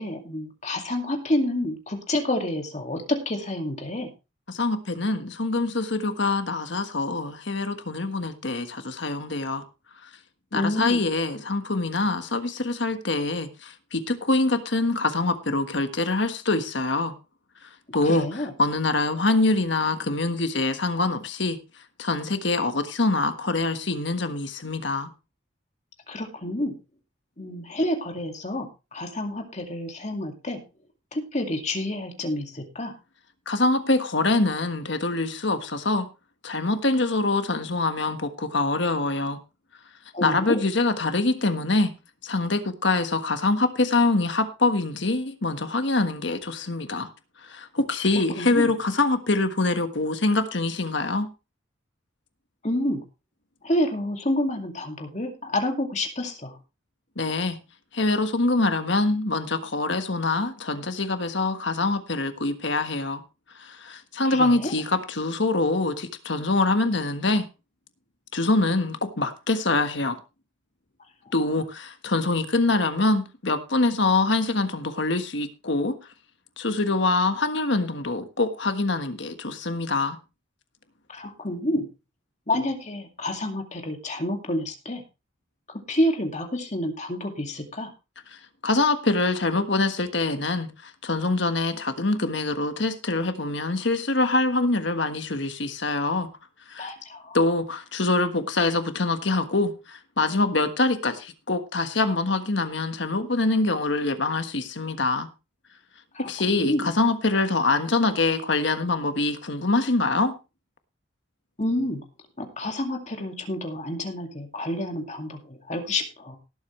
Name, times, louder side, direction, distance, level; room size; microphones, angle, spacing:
voice 1, 0.0-4.1 10.5-11.0 18.0-18.5 26.1-26.7 27.4-30.6 31.1-32.9 40.1-40.6 48.1-48.7 52.6-53.0 53.6-56.6 64.2-64.7 81.1-81.8 82.5-85.0 85.9-87.9 96.8-97.4 106.1-106.9 111.6-112.0 112.4-116.4, left 1 dB, 35° left, 2.3 m, -29 dB
voice 2, 4.5-9.6 10.5-17.1 17.9-18.3 18.6-21.6 22.0-25.1 33.5-36.1 36.4-39.4 40.2-41.9 42.2-47.1 47.4-51.3 57.2-57.6 57.9-63.2 63.5-67.5 68.3-70.2 71.3-76.0 76.6-80.2 88.6-96.3 96.7-96.9 97.3-105.3 106.2-110.4, left 2 dB, 65° left, 1.5 m, -24 dB
18.0 x 7.9 x 3.2 m
head